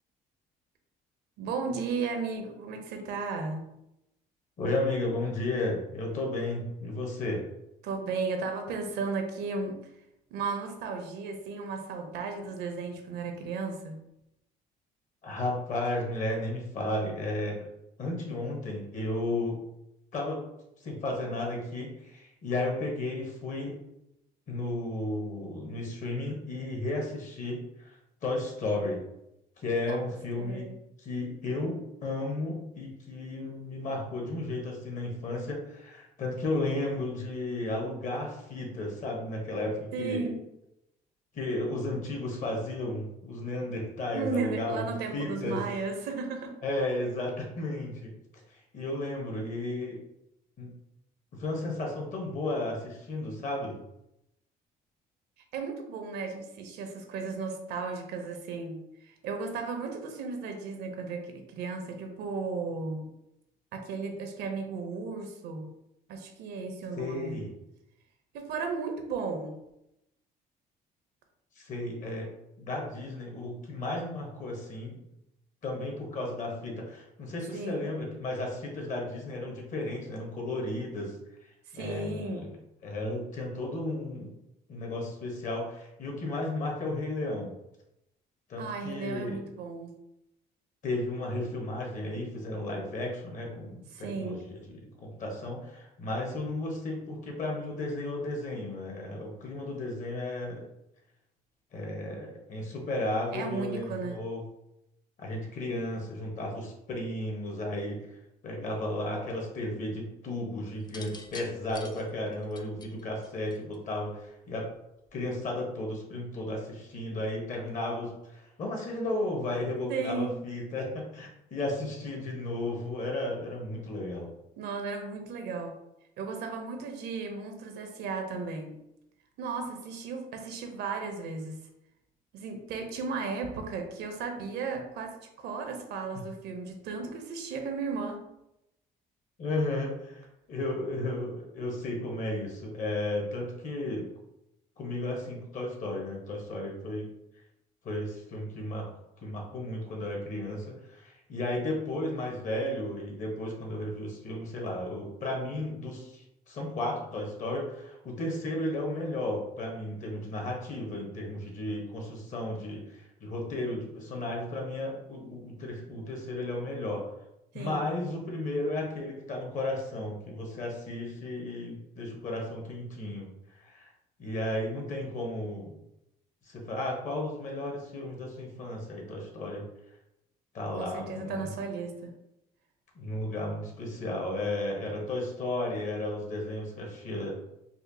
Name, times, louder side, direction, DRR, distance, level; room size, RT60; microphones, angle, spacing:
voice 1, 1.4-3.7 7.8-9.8 10.3-14.0 29.9-30.0 30.4-30.7 39.9-40.4 44.1-46.6 55.5-63.1 63.7-65.7 66.1-67.4 68.3-69.6 77.5-77.8 81.7-82.5 88.6-89.9 93.9-94.4 103.3-104.2 119.9-120.4 124.6-125.8 126.2-128.8 129.4-131.6 132.3-138.2 167.5-167.9 180.8-182.1, right 4 dB, 75° right, 5 dB, 0.7 m, -35 dB
voice 2, 4.6-7.4 15.2-17.5 18.0-19.6 20.1-20.4 20.8-23.7 24.5-29.0 29.6-30.7 31.0-40.3 41.3-45.6 46.6-48.1 48.5-50.0 50.6-50.7 51.3-53.8 67.0-67.5 71.6-72.3 72.6-75.0 75.6-81.2 81.7-82.5 82.8-84.3 84.7-87.5 88.5-89.4 90.8-100.7 101.7-104.4 105.2-108.0 108.4-114.7 115.1-124.3 139.4-140.2 140.5-144.1 144.8-147.1 147.8-148.9 149.2-156.2 156.5-167.1 167.5-173.3 173.6-173.9 174.2-175.7 176.4-179.6 180.5-181.5 182.9-187.4, left 1 dB, 50° left, 0 dB, 1.1 m, -34 dB
sound 1, 110.8-114.0 115.0-115.4, left 3 dB, 25° left, 0.4 m, -48 dB
4.2 x 2.4 x 2.7 m, 0.85 s
cardioid pair, 110°, 17 cm